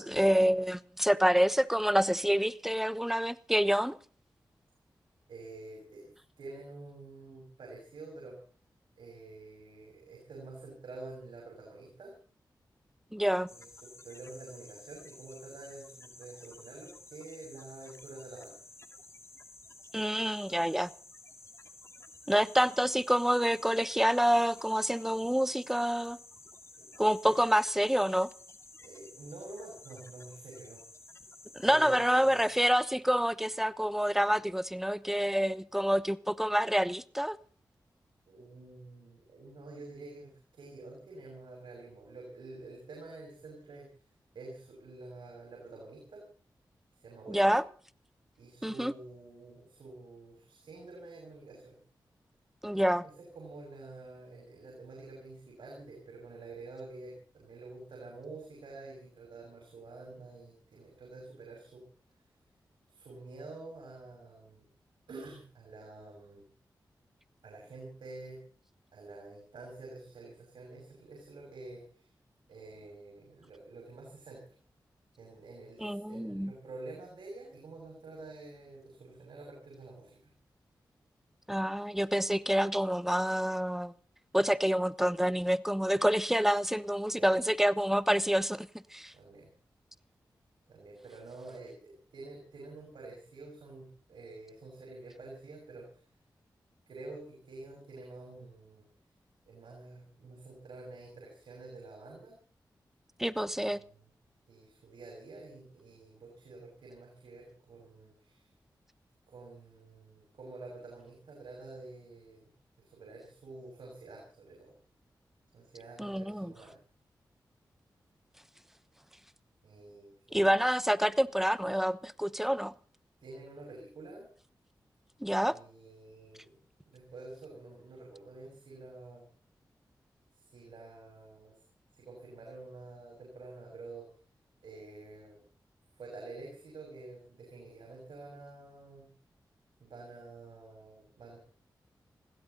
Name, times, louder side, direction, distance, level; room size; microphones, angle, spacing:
voice 1, 0.0-4.0 13.1-13.5 19.9-20.9 22.3-26.2 27.0-28.3 31.5-37.4 47.3-47.6 48.6-48.9 52.6-53.0 75.8-76.5 81.5-83.9 84.3-89.1 103.2-103.8 116.0-116.5 120.3-122.7 125.2-125.6, equal, 5° right, 1.0 m, -27 dB
voice 2, 5.3-6.1 6.4-8.4 9.0-12.1 13.5-18.6 26.8-26.9 27.2-27.3 28.8-30.8 31.7-32.4 38.3-43.9 44.3-46.2 47.0-47.6 48.4-51.8 53.3-61.8 62.9-64.6 65.1-66.4 67.4-68.4 68.9-72.1 72.5-74.5 75.2-80.2 87.2-87.3 89.1-89.5 90.7-95.9 96.9-98.8 99.5-102.4 103.5-104.0 104.5-108.5 109.3-112.5 112.8-114.7 115.5-116.8 119.6-120.4 123.2-124.3 125.4-126.6 126.9-129.2 130.3-131.5 131.9-134.1 134.6-135.4 136.0-139.0 139.8-141.4, right 3 dB, 85° right, 6.3 m, -48 dB
sound 1, 13.5-32.7, left 2 dB, 35° left, 2.0 m, -53 dB
21.0 x 16.0 x 4.1 m
cardioid pair, 40°, 8 cm